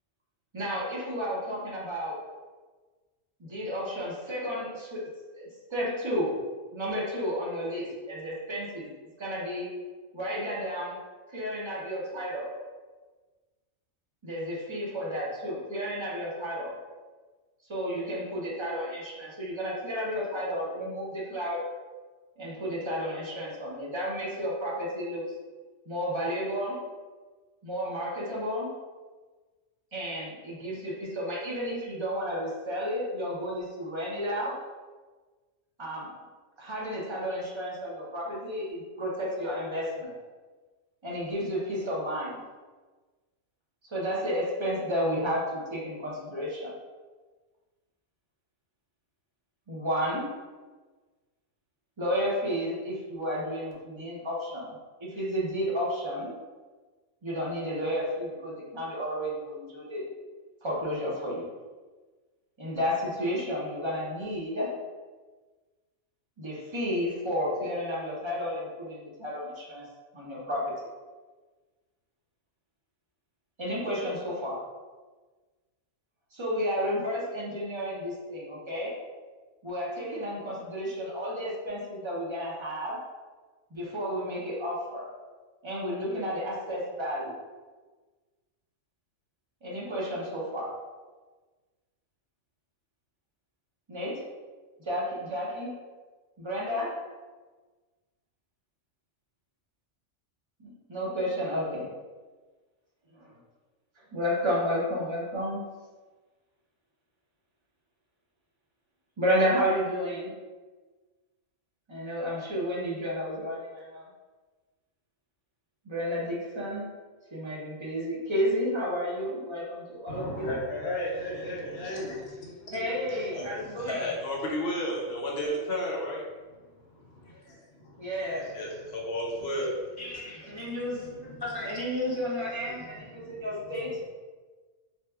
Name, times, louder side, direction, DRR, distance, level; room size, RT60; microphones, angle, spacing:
voice 1, 0.5-2.2 3.4-5.0 5.3-6.4 6.7-8.9 9.2-9.7 10.1-11.0 11.3-12.5 14.2-16.7 17.7-21.6 22.4-25.2 25.9-26.8 27.6-28.7 29.9-34.6 35.8-36.1 36.6-40.1 41.0-42.4 43.9-46.7 49.7-50.4 52.0-54.7 55.0-56.3 57.2-60.1 60.6-61.5 62.6-64.7 66.4-69.9 70.1-70.8 73.6-74.6 76.3-79.0 79.6-83.0 83.7-85.1 85.6-87.3 89.6-90.8 93.9-94.2 94.9-95.7 96.4-97.0 100.9-101.9 103.1-103.3 104.1-105.6 109.2-110.3 111.9-114.0 115.8-116.8 117.3-120.5 122.7-124.0 128.0-128.5 130.4-131.2 131.6-134.0, equal, 35° right, -5 dB, 0.5 m, -32 dB
voice 2, 120.1-126.2 126.9-129.7, left 1 dB, 60° left, -2 dB, 0.8 m, -34 dB
voice 3, 130.0-130.7 131.0-131.7 132.8-132.9 133.1-133.5, left 2 dB, 30° left, -7 dB, 0.5 m, -40 dB
4.2 x 2.2 x 2.3 m, 1.3 s
omnidirectional pair, 1.3 m